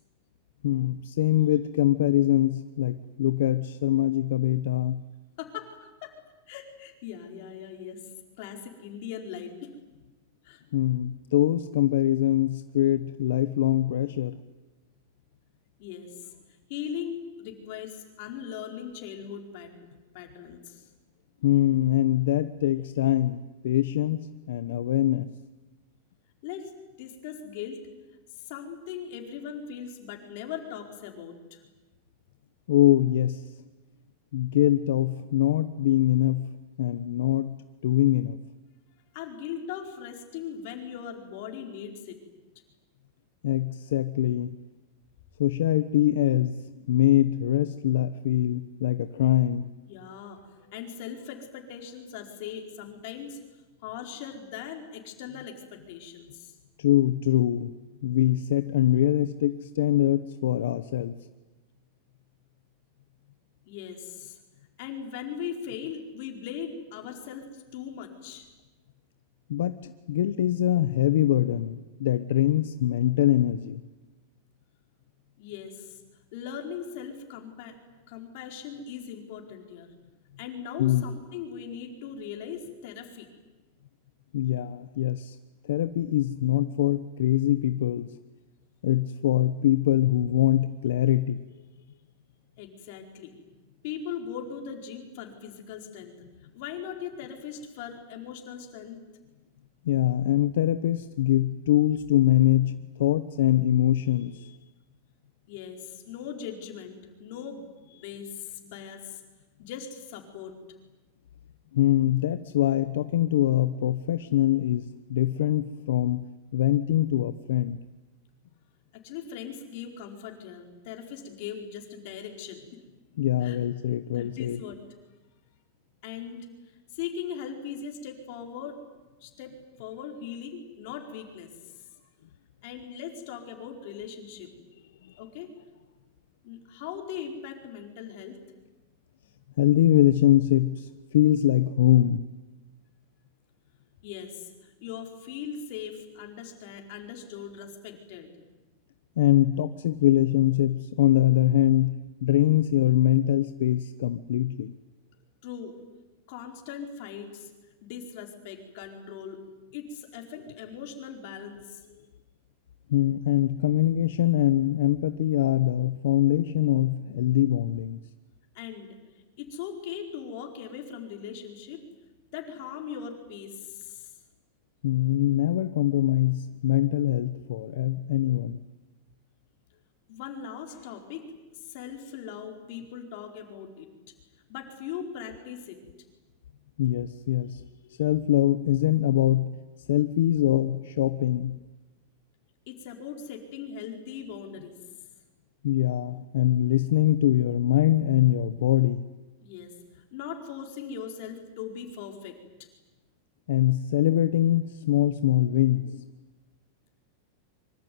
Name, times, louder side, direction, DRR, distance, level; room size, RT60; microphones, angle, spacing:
voice 1, 0.6-5.0 10.7-14.4 21.4-24.2 24.5-25.3 32.7-33.5 34.3-36.5 36.8-37.6 37.8-38.4 43.4-44.6 45.4-46.6 46.9-49.7 56.8-57.7 58.0-61.2 69.5-73.8 80.8-81.0 84.3-85.4 85.7-88.1 88.8-91.4 99.8-104.6 111.7-116.3 116.5-117.8 123.2-124.6 139.6-142.2 149.2-154.7 162.9-168.0 174.8-178.6 186.8-187.6 188.0-189.5 189.9-191.6 195.6-199.0 203.5-206.0, left 13 dB, 75° left, 11 dB, 0.9 m, -23 dB
voice 2, 5.4-6.1 6.5-9.7 10.4-10.6 15.8-16.3 16.7-19.7 20.1-20.9 26.4-27.8 28.4-31.6 39.1-42.2 49.9-53.4 53.8-56.5 63.6-64.4 64.8-68.5 75.4-76.0 76.3-77.8 78.1-79.9 80.4-83.3 92.6-93.3 93.8-96.1 96.5-99.0 105.5-107.7 108.0-109.2 109.6-110.6 119.0-122.8 123.4-123.6 124.1-124.8 126.0-126.5 126.9-128.8 129.2-131.7 132.6-134.7 135.2-135.5 136.4-138.4 144.0-148.3 155.4-155.8 156.3-157.5 157.8-159.5 159.7-161.8 168.5-169.0 169.4-171.8 172.3-174.1 180.1-183.9 184.5-185.8 192.7-194.7 199.4-202.4, left 8 dB, 45° left, 3 dB, 4.7 m, -39 dB
25.0 x 25.0 x 9.5 m, 1.1 s
supercardioid pair, 180°, 0 cm